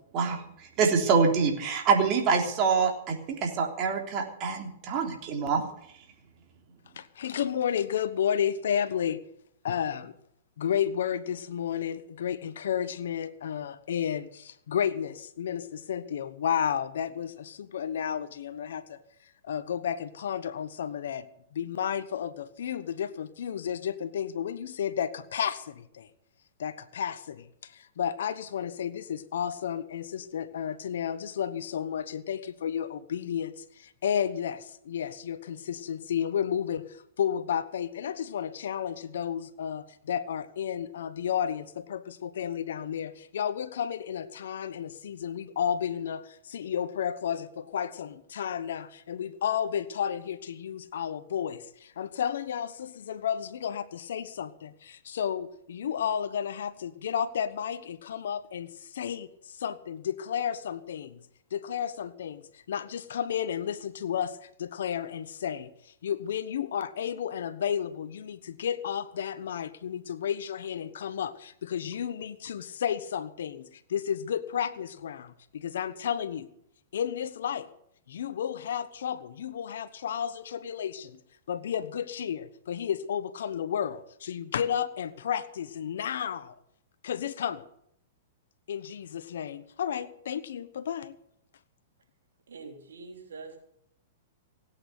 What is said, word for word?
Wow, this is so deep. I believe I saw, I think I saw Erica and Donna came off. Hey, good morning, good morning, family. Um, great word this morning, great encouragement uh, and greatness, Minister Cynthia. Wow, that was a super analogy. I'm going to have to uh, go back and ponder on some of that. Be mindful of the few, the different fews. There's different things, but when you said that capacity thing, that capacity. But I just want to say this is awesome. And Sister uh, Tanel, just love you so much. And thank you for your obedience. And yes, yes, your consistency. And we're moving forward by faith. And I just want to challenge those uh, that are in uh, the audience, the Purposeful family down there. Y'all, we're coming in a time and a season. We've all been in the C E O prayer closet for quite some time now. And we've all been taught in here to use our voice. I'm telling y'all, sisters and brothers, we're going to have to say something. So you all are going to have to get off that mic and come up and say something, declare some things. Declare some things, not just come in and listen to us declare and say. You, when you are able and available, you need to get off that mic. You need to raise your hand and come up because you need to say some things. This is good practice ground because I'm telling you, in this life, you will have trouble. You will have trials and tribulations, but be of good cheer, for he has overcome the world. So you get up and practice now because it's coming. In Jesus' name. All right. Thank you. Bye-bye. In Jesus'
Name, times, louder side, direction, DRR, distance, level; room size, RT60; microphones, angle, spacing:
voice 1, 0.1-5.6 5.9-6.0, right 5 dB, 40° right, 2 dB, 3.5 m, -26 dB
voice 2, 7.0-9.2 9.6-10.1 10.6-19.0 19.4-21.3 21.5-26.1 26.6-61.2 61.5-65.7 66.0-76.5 76.9-77.7 78.1-81.2 81.5-86.5 87.0-87.6 88.7-91.2, left 8 dB, 75° left, 12 dB, 1.1 m, -32 dB
voice 3, 92.5-93.6, right 4 dB, 85° right, 2 dB, 3.8 m, -44 dB
17.0 x 8.8 x 8.2 m, 0.72 s
hypercardioid pair, 125°, 0 cm